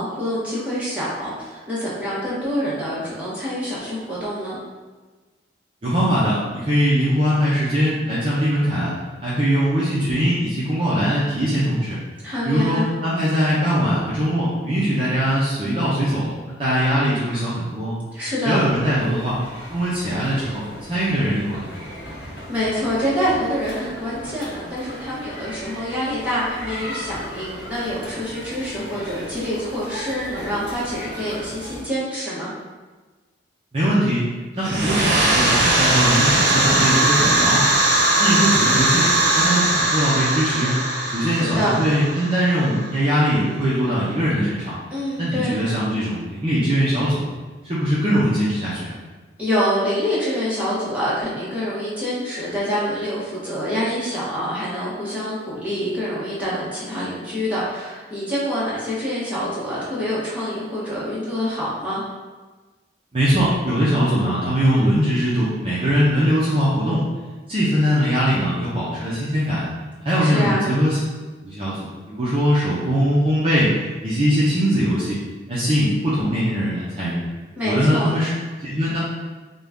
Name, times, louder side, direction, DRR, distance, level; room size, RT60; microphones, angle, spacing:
voice 1, 0.0-4.6 12.2-12.9 18.1-18.6 22.5-32.5 41.2-41.8 44.9-45.6 49.4-62.0 70.2-70.7 77.6-78.2, equal, 5° right, -9 dB, 1.0 m, -26 dB
voice 2, 5.8-8.9 9.2-12.0 12.5-18.0 18.4-19.4 19.7-21.9 33.7-34.2 34.5-37.7 38.2-39.1 39.3-40.7 41.1-44.7 45.2-47.3 47.6-48.9 63.1-67.0 67.5-69.7 70.0-71.0 71.4-73.7 74.0-75.2 75.5-77.2 77.6-78.3 78.6-79.0, equal, 30° right, -9 dB, 0.6 m, -21 dB
sound 1, 18.6-31.8, equal, 60° left, 1.1 m, -37 dB
sound 2, 34.6-43.1, right 2 dB, 75° right, 0.8 m, -19 dB
3.8 x 2.3 x 3.5 m, 1.3 s
head